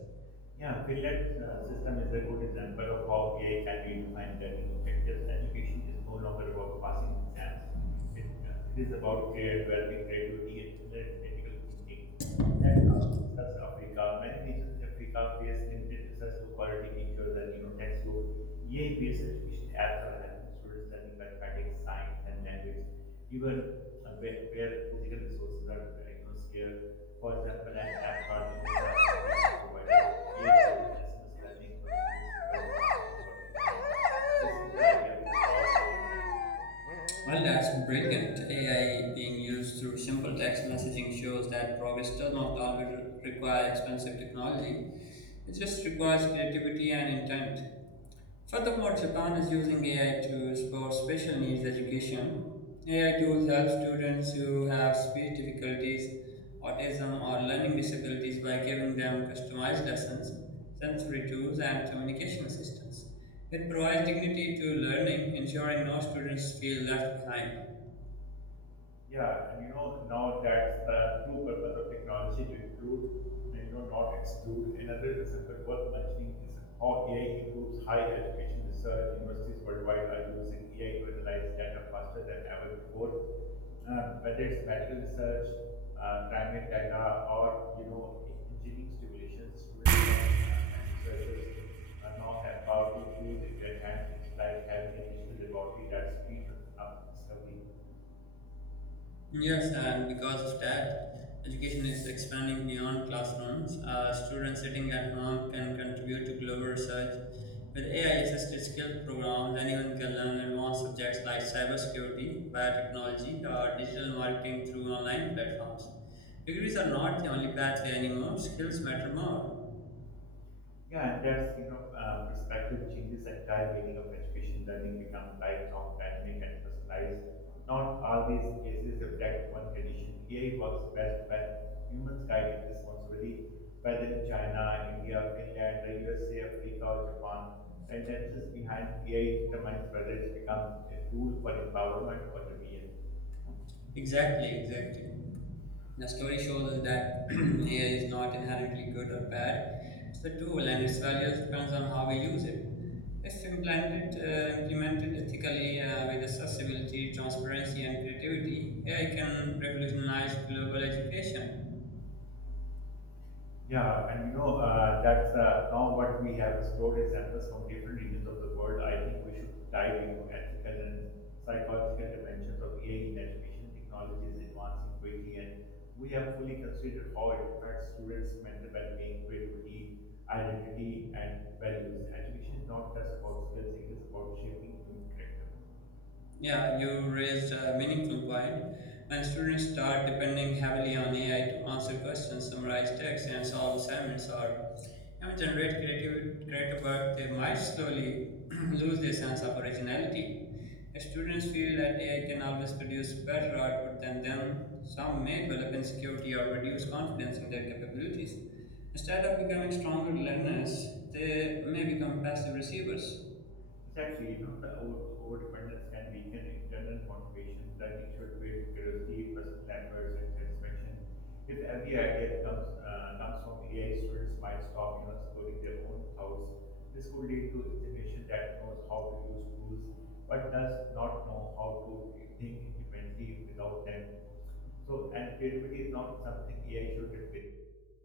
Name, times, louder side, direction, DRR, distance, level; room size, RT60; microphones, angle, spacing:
voice 1, 0.6-4.7 5.7-6.9 7.4-7.5 8.2-8.3 8.8-9.8 10.1-10.6 10.9-11.0 12.6-12.7 13.6-13.7 14.0-14.3 15.1-15.8 16.2-16.3 16.6-16.7 17.2-17.7 18.0-18.1 18.7-19.1 19.7-20.2 20.6-20.8 21.9-22.7 23.3-23.6 24.1-24.7 25.1-25.3 25.6-25.8 26.5-26.7 27.2-28.4 28.8-28.9 29.7-30.0 30.4-30.5 31.4-31.5 32.5-32.9 33.7-33.8 34.8-35.1 35.5-35.6 69.1-70.6 70.9-71.5 72.1-72.3 72.8-73.0 73.5-74.1 74.4-74.6 74.9-75.2 75.7-75.8 76.8-77.3 77.5-78.2 78.8-79.3 79.6-80.4 80.8-80.9 81.2-81.7 82.5-82.6 82.9-83.1 83.9-85.4 86.0-87.5 87.8-88.1 90.1-90.2 91.0-91.4 92.0-92.8 93.2-94.0 94.4-94.8 95.5-95.6 95.9-96.0 120.9-121.4 121.7-122.2 123.1-123.2 123.5-123.8 124.6-126.3 126.9-127.1 127.7-128.9 129.2-129.3 129.7-129.8 130.3-130.7 130.9-131.4 131.9-132.4 133.1-133.3 133.8-136.5 136.8-137.0 137.2-137.4 137.9-138.4 138.7-138.8 139.1-139.3 139.6-140.2 140.5-140.6 141.1-142.2 144.8-144.9 147.6-147.8 148.9-149.0 150.9-151.0 152.8-153.0 161.6-161.7 163.7-167.2 167.9-168.1 168.6-169.0 169.7-170.1 170.6-170.9 171.5-172.4 172.8-173.2 173.9-174.3 174.6-174.7 175.0-175.4 176.0-176.5 176.8-176.9 177.2-177.4 177.6-177.7 178.0-178.2 178.4-179.4 179.7-179.8 180.3-181.3 181.6-181.9 182.7-183.6 184.1-184.2 214.0-214.9 215.2-215.4 215.7-215.8 216.1-216.2 216.7-216.8 217.8-217.9 218.4-219.2 219.7-220.0 221.6-222.5 222.8-223.3 223.7-224.9 225.6-225.7 226.2-226.3 227.1-227.7 228.3-229.7 230.3-230.7 231.0-232.0 233.6-234.0 234.9-236.0 236.7-236.9, left 2 dB, 45° left, -3 dB, 2.0 m, -34 dB
voice 2, 12.2-12.7 37.2-47.5 48.5-52.4 52.8-56.1 56.6-60.3 60.8-63.0 63.5-67.5 99.3-100.9 101.1-115.9 116.1-119.4 143.9-145.1 146.0-152.6 153.2-161.5 174.3-174.4 186.4-194.9 195.2-198.2 198.5-200.3 200.6-204.6 204.8-208.3 208.9-213.1, left 1 dB, 60° left, 0 dB, 3.1 m, -33 dB
sound 1, 27.7-29.6 29.9-30.9 31.9-39.1, left 5 dB, 25° left, 0.4 m, -29 dB
sound 2, 89.9-92.6 92.9-93.1 96.0-96.1 96.4-96.5, right 7 dB, 40° right, 0.5 m, -30 dB
18.5 x 6.3 x 2.2 m, 1.3 s
cardioid pair, 135°, 47 cm